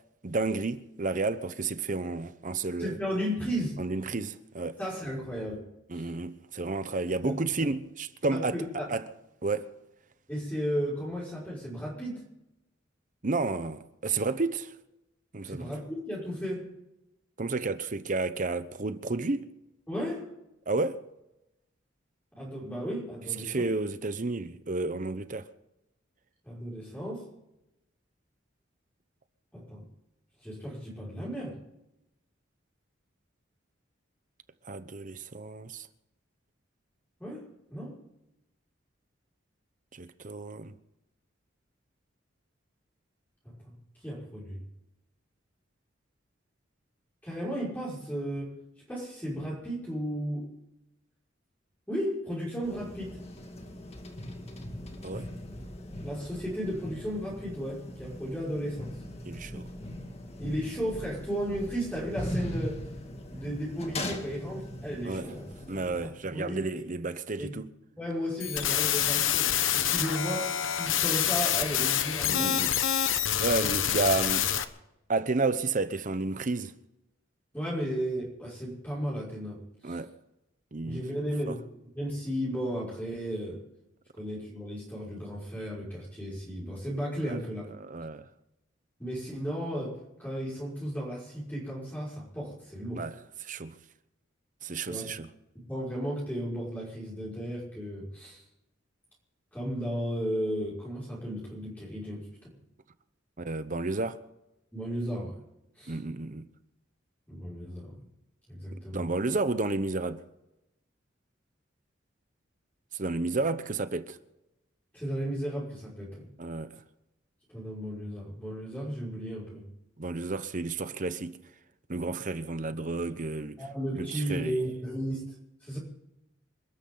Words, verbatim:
dinguerie, la Real, parce que c'est fait en un C'est seul, fait en une prise. en une prise. Ouais. Ça, c'est incroyable. Mhm. C'est vraiment un travail. Il y a beaucoup de films, comme Parce At- que, ah, At- ouais. et c'est, euh, comment il s'appelle? C'est Brad Pitt? Non, euh, c'est Brad Pitt. Comme ça, C'est Brad Pitt qui a tout fait. comme ça qui a tout fait, qui a, qui a pro- produit. Ouais? Ah ouais? Ado- bah oui, Qu'est-ce qu'il fait aux adolescence. États-Unis, lui? Euh, en Angleterre? Adolescence. Attends. J'espère que je dis pas de la merde. Adolescence, Ouais? Non? Jack Thorne. Attends. Qui a produit? Carrément, il passe. euh, je sais pas si c'est Brad Pitt ou. Oui, production de Brad Pitt. Ah ouais? La société de production de Brad Pitt, ouais, qui a produit Adolescence. Il est chaud. Il est chaud, frère. Toi, en une prise, t'as vu la scène euh, des, des policiers quand ils rentrent? Elle, elle est Ouais. chaude. Mais ouais, j'ai regardé les, les backstage et tout. Ouais, moi aussi, j'ai regardé le banquier. Et tu les vois, tous comme ça, elle, elle Ouais, il y a euh, Athéna aussi, ça a été fait en une prise. est. Ouais, mais ouais, c'est pas mal, Athéna. Ouais, J'ai il bien est aimé. fort. Même si, bon, après, euh, tu connais toujours l'histoire du grand frère, le quartier, si. Bon, c'est bâclé un peu là. Euh, Mais sinon, euh, quand ils sont tous dans la cité comme ça, ça porte, c'est ouais, ouais, lourd. c'est chaud. C'est chaud, Tu c'est vois, chaud. tu sens vraiment que tu es au bord de la crise de terre, que. Comme dans. euh, comment ça s'appelle le truc de Kerry James, putain? Euh, banlieusard. Banlieusard, ouais. Mm, mm, mm, mm. Banlieusard, ouais. Dans Exactement. Banlieusard ou dans Les Misérables? C'est dans Les Misérables que ça pète. C'est dans Les Misérables que ça pète. Euh, C'est pas dans Banlieusard. Banlieusard, j'ai oublié un peu. Banlieusard, c'est l'histoire classique. Le grand frère, il vend de la drogue. euh, le, Ah, le le petit petit, frère, il est il- triste. C'est ça.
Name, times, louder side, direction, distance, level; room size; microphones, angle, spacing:
voice 1, 0.2-3.0 3.8-4.8 5.9-8.5 8.9-9.0 9.4-9.7 13.2-14.7 15.3-15.7 17.4-19.5 20.7-21.0 23.4-25.5 34.6-35.9 39.9-40.7 55.0-55.3 59.2-59.7 65.0-65.3 65.7-67.7 72.3-72.8 73.0-74.5 75.1-76.7 79.8-80.1 80.7-81.1 81.5-81.6 87.2-87.4 87.7-88.3 92.9-93.8 94.6-95.3 103.4-104.2 105.9-106.4 108.7-110.2 112.9-114.2 116.4-116.7 120.0-121.4 121.9-123.6 123.9-124.6, right 3 dB, 45° right, 0.9 m, -31 dB
voice 2, 2.8-3.8 4.8-5.6 5.9-6.1 7.2-7.7 8.3-8.9 10.3-12.2 15.4-16.7 19.9-20.3 22.4-23.7 26.4-27.3 29.5-29.8 30.4-31.6 37.2-38.0 43.4-43.7 44.0-44.6 47.2-48.6 48.9-50.5 51.9-53.2 56.0-58.9 60.4-62.8 63.3-65.4 66.3-66.6 67.4-67.6 68.0-72.7 77.5-80.0 80.8-81.6 81.9-83.6 84.2-87.6 89.0-93.0 94.9-95.1 95.5-98.4 99.5-102.5 104.7-105.4 105.8-106.0 107.3-108.0 108.5-109.0 114.9-116.3 117.5-119.6 123.6-125.2 125.6-125.8, equal, 10° left, 5.8 m, -34 dB
sound 1, 52.6-66.1, left 1 dB, 35° left, 2.0 m, -39 dB
sound 2, 68.4-74.6, left 10 dB, 90° left, 1.1 m, -27 dB
28.0 x 13.0 x 4.0 m
head